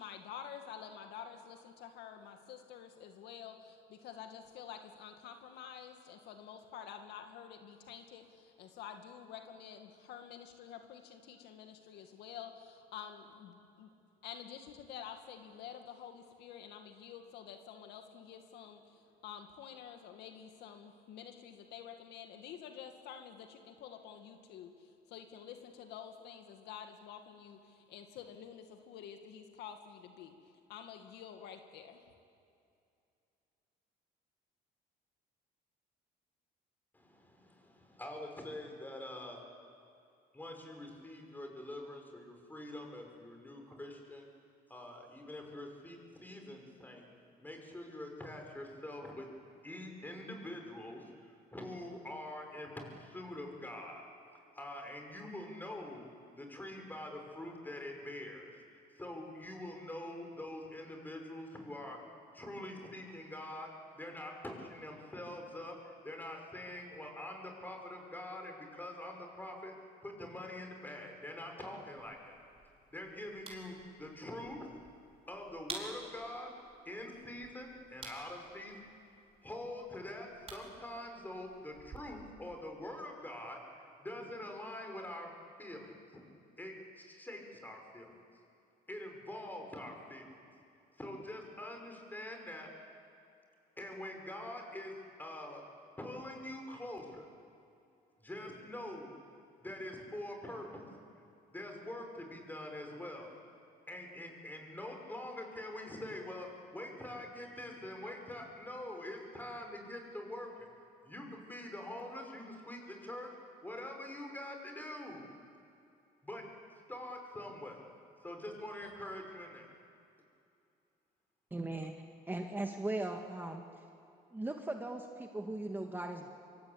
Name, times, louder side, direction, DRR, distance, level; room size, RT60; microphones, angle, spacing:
voice 1, 0.0-13.9 14.2-30.3 30.7-32.0 118.8-118.9, left 8 dB, 80° left, 5 dB, 2.1 m, -49 dB
voice 2, 36.9-39.4 40.3-44.3 44.7-47.0 47.4-49.3 49.6-51.1 51.5-54.0 54.5-56.1 56.3-62.0 62.3-69.7 70.0-72.4 72.9-74.7 75.3-76.5 76.9-78.8 79.4-85.3 85.6-86.2 86.6-88.2 88.9-90.3 91.0-92.7 93.8-94.9 95.2-95.6 96.0-97.3 98.2-99.1 99.6-100.8 101.5-103.3 103.9-110.5 111.0-113.3 113.6-115.2 116.2-116.4 116.7-117.8 118.2-119.7, left 1 dB, 10° left, 2 dB, 5.7 m, -45 dB
Light Switch, 72.0-82.0, right 4 dB, 35° right, 4.9 m, -52 dB
voice 3, 121.5-121.9 122.3-123.6 124.3-126.3, right 2 dB, 10° right, 3 dB, 1.7 m, -38 dB
25.5 x 23.5 x 8.8 m, 2.6 s
cardioid pair, 110°, 17 cm